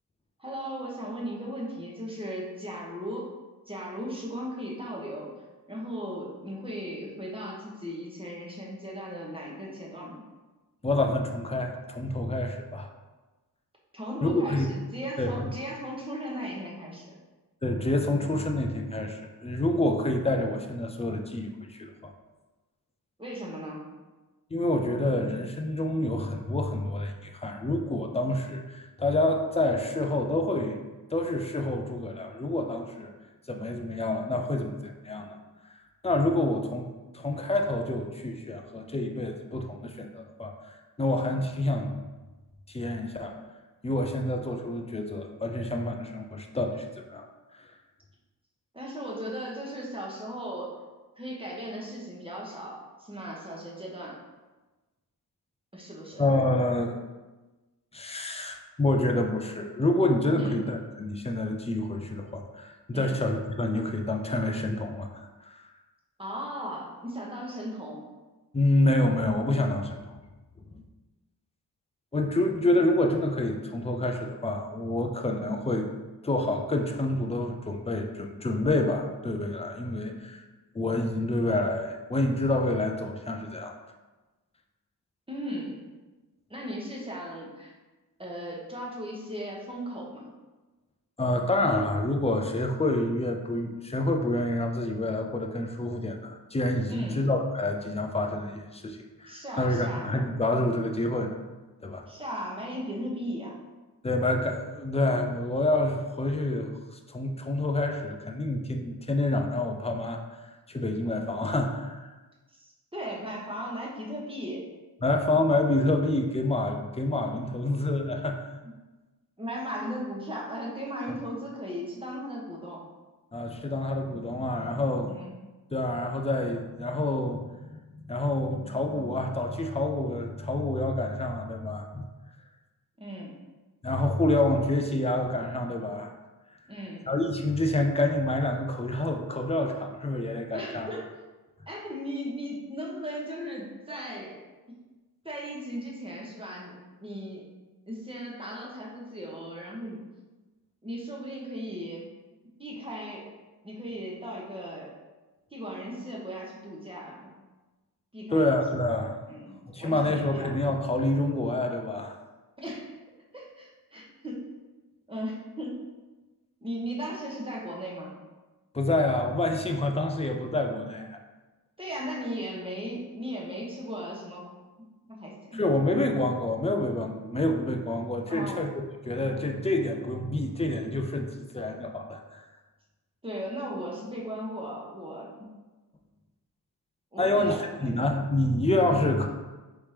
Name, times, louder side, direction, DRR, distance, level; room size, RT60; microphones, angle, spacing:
voice 1, 0.4-3.3 3.7-5.3 5.7-10.2 13.9-17.1 23.2-23.8 48.7-50.7 51.2-54.2 55.7-56.3 60.4-60.6 62.9-63.1 66.2-68.0 85.3-85.8 86.5-87.7 88.2-90.3 96.9-97.2 99.3-100.1 102.1-103.5 112.5-114.7 119.4-122.8 125.1-125.3 133.0-133.3 136.7-137.0 140.5-141.1 141.7-144.4 144.7-144.8 145.2-146.7 147.0-147.5 147.9-150.0 150.8-152.0 152.6-153.3 153.6-154.9 155.5-157.3 158.1-158.5 158.8-158.9 159.3-160.6 162.6-163.0 163.3-164.5 165.1-165.8 166.6-168.1 171.8-174.5 175.1-175.6 178.3-178.7 183.2-185.3 187.1-188.1, equal, 15° right, -3 dB, 0.9 m, -37 dB
voice 2, 10.8-12.9 14.2-14.7 15.2-15.5 17.6-22.1 24.5-30.8 31.1-33.1 33.5-35.4 36.0-36.9 37.1-42.0 42.7-43.3 43.8-47.3 47.6-47.7 56.2-57.0 57.9-65.7 68.5-70.2 72.1-75.9 76.2-80.4 80.7-83.8 91.2-101.4 101.8-102.0 104.0-106.8 107.1-110.4 110.7-112.1 115.0-118.5 121.1-121.2 123.3-125.1 125.7-127.8 128.1-132.0 133.8-136.1 137.1-140.9 158.3-159.2 159.7-162.2 168.7-171.2 175.5-182.5 187.2-189.3, left 1 dB, 15° left, 3 dB, 0.3 m, -28 dB
4.3 x 3.4 x 3.1 m, 1.2 s
wide cardioid pair, 110°, 39 cm